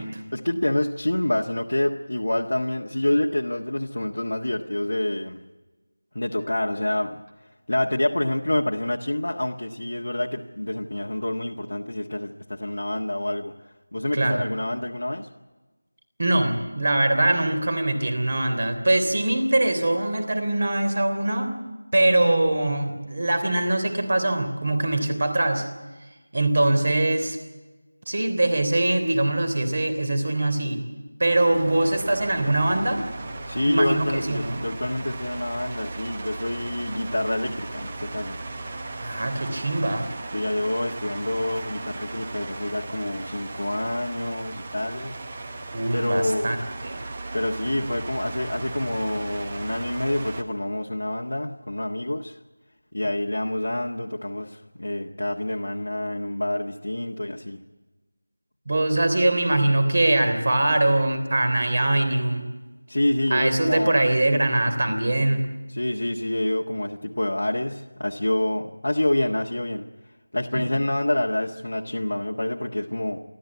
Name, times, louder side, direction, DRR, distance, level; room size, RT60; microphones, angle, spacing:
voice 1, 0.3-5.4 6.1-7.2 7.7-13.5 13.9-15.3 31.7-32.2 33.5-38.4 40.3-45.2 45.9-46.6 47.3-52.4 52.9-57.6 62.9-64.0 65.7-69.9 70.3-73.2, left 1 dB, 70° left, -1 dB, 1.6 m, -27 dB
voice 2, 14.1-14.4 16.2-21.5 21.9-25.6 26.3-27.4 28.1-30.9 31.2-33.0 33.7-34.6 39.0-40.1 45.7-46.6 46.8-47.0 58.6-62.5 63.3-65.5 70.5-70.7, right 1 dB, 40° right, 8 dB, 3.3 m, -22 dB
Fan Inside, 31.3-50.4, right 2 dB, 20° right, 1.1 m, -36 dB
28.0 x 12.0 x 9.6 m, 1.2 s
figure-of-eight pair, 175°, 0 cm